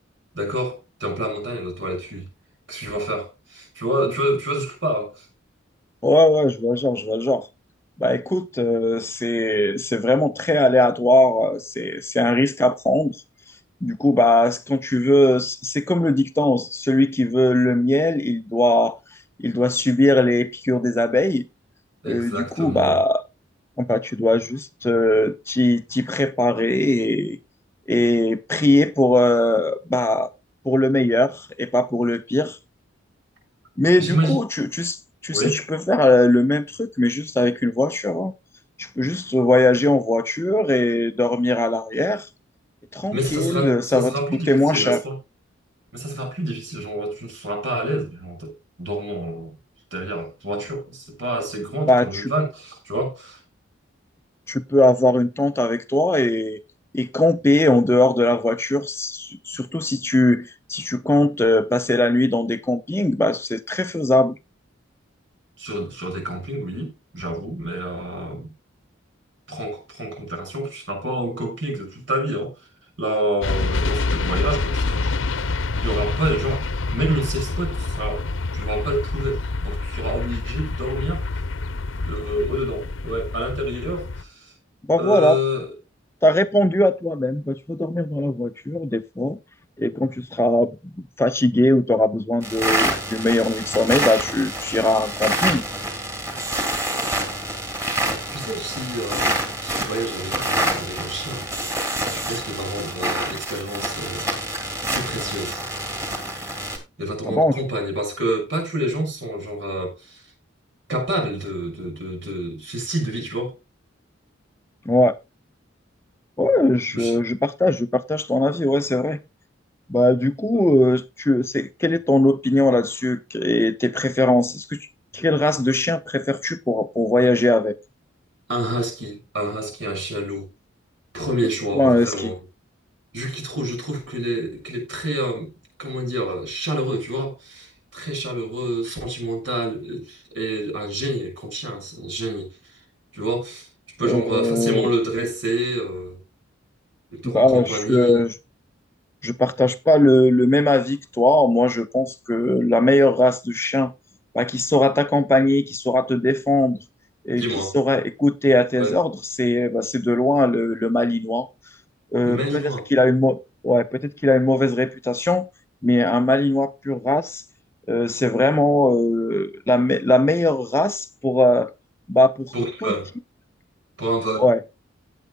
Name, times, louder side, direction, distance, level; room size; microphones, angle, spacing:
voice 1, 0.3-2.3 2.7-5.3 22.0-23.0 34.0-34.4 35.3-35.6 43.1-45.2 45.9-49.5 49.9-53.4 65.6-68.5 69.5-72.5 73.0-75.2 75.8-76.7 76.9-81.2 82.0-84.5 85.0-85.7 98.0-101.4 102.1-104.3 104.9-105.6 107.0-110.2 110.9-113.5 116.9-117.1 128.5-130.5 131.1-132.3 133.1-135.5 135.8-142.6 143.1-143.7 144.0-146.2 147.1-148.2 157.4-157.8 158.7-159.0 162.2-162.8 172.5-173.1 174.0-174.5, right 1 dB, 70° right, 6.7 m, -27 dB
voice 2, 6.0-7.5 8.0-13.2 13.8-19.0 19.4-21.5 22.0-23.2 23.8-27.4 27.9-30.3 30.6-32.6 33.8-38.3 38.8-42.3 42.9-44.1 44.5-45.0 51.9-52.3 54.5-56.6 56.9-64.4 84.9-85.4 86.2-89.4 89.8-90.9 91.2-95.6 107.2-107.6 114.9-115.1 116.4-119.2 119.9-124.8 125.1-127.7 131.7-132.3 144.0-144.9 147.3-148.3 149.2-153.9 154.3-156.8 157.2-157.4 157.7-161.5 162.1-163.4 163.6-165.5 165.8-167.4 167.9-171.7 172.1-172.5 172.8-172.9 174.4-174.6, left 1 dB, 15° left, 0.4 m, -20 dB
sound 1, 73.4-84.2, left 3 dB, 80° left, 0.8 m, -26 dB
sound 2, 92.4-106.8, right 1 dB, 15° right, 2.9 m, -27 dB
17.5 x 8.3 x 2.3 m
head